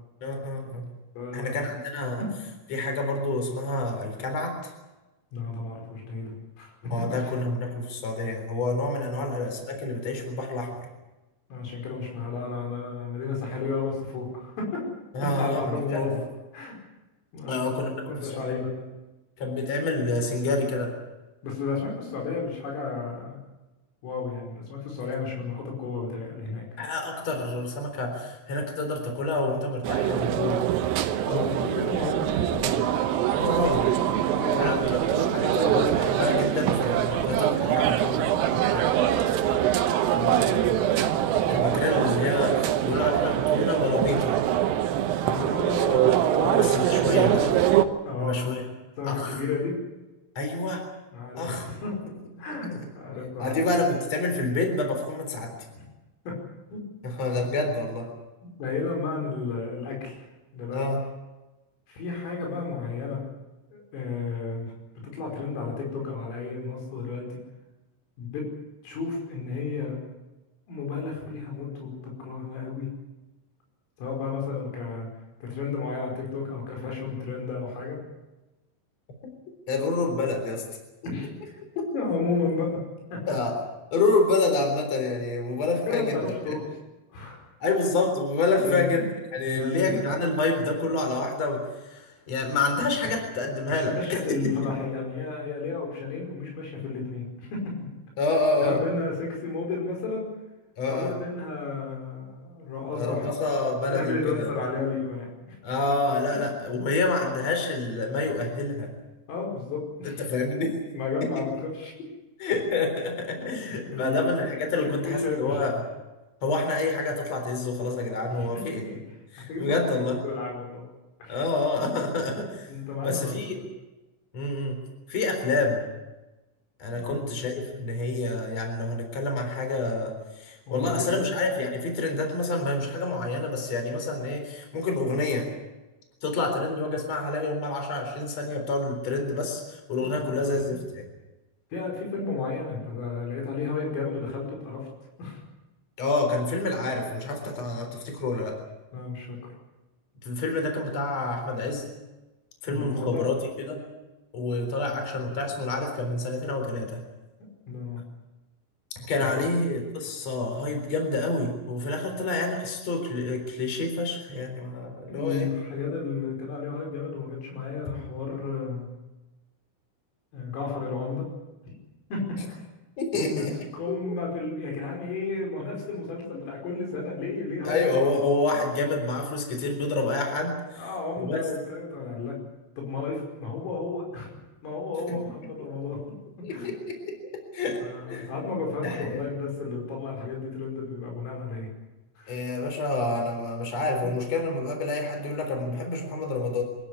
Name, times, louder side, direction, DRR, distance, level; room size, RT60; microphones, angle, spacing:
voice 1, 0.2-0.9 1.3-2.2 2.7-4.7 6.8-10.9 15.1-16.2 17.5-18.6 19.4-21.0 26.8-30.7 33.3-33.9 34.6-38.9 41.5-44.4 46.6-47.4 48.2-48.6 49.0-49.4 50.4-50.8 51.4-52.0 52.6-52.8 53.4-55.5 57.0-58.1 60.7-61.0 79.7-80.7 81.0-81.1 83.3-83.6 83.9-86.2 87.6-94.2 98.2-98.8 100.8-101.1 102.9-104.7 105.6-108.9 110.0-110.8 111.4-111.5 112.4-115.8 116.4-118.9 119.3-120.2 121.3-122.7 123.0-123.6 124.3-124.8 125.1-125.9 126.8-135.5 136.2-141.0 146.0-148.6 150.2-151.9 152.6-153.4 153.7-153.8 154.3-157.0 159.0-165.5 173.0-173.5 173.9-174.0 177.6-180.9 181.2-181.4 185.1-185.7 186.4-187.8 188.1-188.3 188.8-189.2 192.3-196.6, left 3 dB, 35° left, 4 dB, 4.5 m, -28 dB
voice 2, 1.2-1.7 2.2-2.3 5.3-6.7 7.2-7.3 11.5-14.7 15.2-16.1 16.5-16.8 17.3-17.7 18.1-18.8 21.4-23.4 24.0-26.7 31.3-32.9 34.3-34.9 39.9-40.8 45.2-46.7 47.0-47.2 48.1-48.5 49.0-49.8 51.1-51.9 52.4-52.7 53.0-53.6 55.7-55.9 56.3-56.4 56.7-56.9 58.4-60.2 60.5-60.8 61.9-63.3 63.7-64.7 65.0-67.4 68.2-68.5 68.8-70.0 70.7-72.9 74.0-75.1 75.4-78.0 81.1-81.6 81.9-82.8 83.1-83.3 85.9-86.7 87.1-87.4 88.6-88.9 89.5-89.9 93.7-97.7 98.6-100.3 100.9-103.3 103.9-105.6 106.3-106.5 109.3-110.3 110.9-111.9 113.4-114.2 114.8-115.6 118.3-119.0 119.5-120.8 121.2-121.4 122.7-123.5 126.8-127.1 130.7-131.1 140.0-140.6 141.7-144.9 145.2-145.4 148.9-149.5 152.7-153.3 157.7-158.0 159.2-159.3 165.1-168.9 170.3-171.3 171.7-171.8 172.1-172.6 173.1-173.5 173.7-177.9 180.8-182.4 182.8-186.0 186.5-186.7 187.8-191.7 192.2-192.4, left 4 dB, 90° left, 0 dB, 7.9 m, -32 dB
sound 1, 29.8-47.9, right 11 dB, 85° right, 3.7 m, -24 dB
23.5 x 15.0 x 9.8 m, 1.1 s
omnidirectional pair, 5.7 m